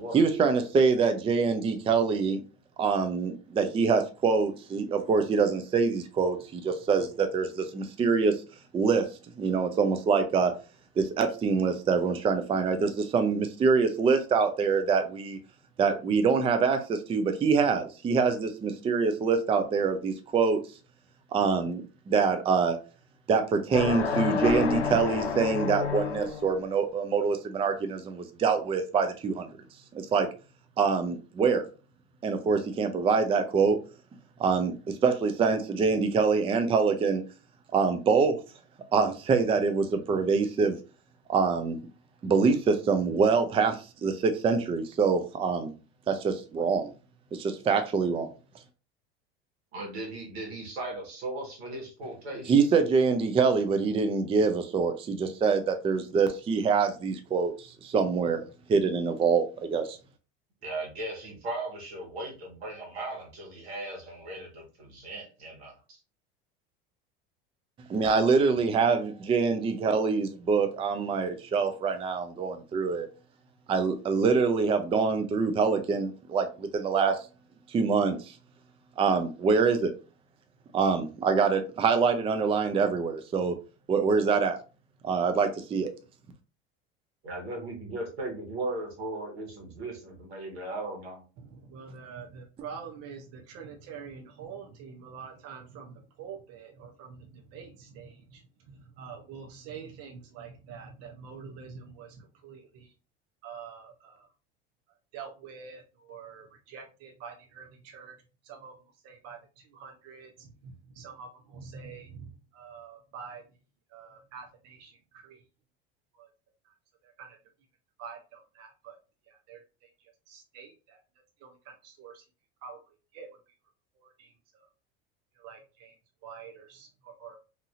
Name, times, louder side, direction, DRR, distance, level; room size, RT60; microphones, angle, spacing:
voice 1, 0.1-2.4 2.8-8.4 8.7-9.1 9.4-10.5 11.0-15.4 15.8-20.6 21.3-22.8 23.3-29.5 29.9-30.3 30.8-31.7 32.2-33.8 34.4-37.2 37.7-38.4 38.9-40.8 41.3-41.8 42.2-45.7 46.1-46.9 47.3-48.3 52.5-58.4 58.7-60.0 67.9-73.1 73.7-77.2 77.7-78.3 79.0-79.9 80.7-83.5 83.9-84.6 85.0-85.9, right 5 dB, 20° right, 7 dB, 0.4 m, -25 dB
sound 1, 23.7-26.6, left 6 dB, 85° left, 0.6 m, -29 dB
voice 2, 49.7-52.5 60.6-66.0 87.2-91.2, right 2 dB, 85° right, -1 dB, 1.4 m, -37 dB
voice 3, 91.4-102.9 103.4-104.3 105.1-108.1 108.4-108.8 109.0-113.4 113.9-115.4 116.1-116.3 117.0-117.4 118.0-119.0 119.3-121.0 121.4-122.2 122.6-122.8 123.1-123.3 124.0-124.7 125.4-125.9 126.2-127.4, right 6 dB, 55° right, 2 dB, 0.6 m, -46 dB
2.8 x 2.6 x 2.4 m, 0.33 s
hypercardioid pair, 85°, 31 cm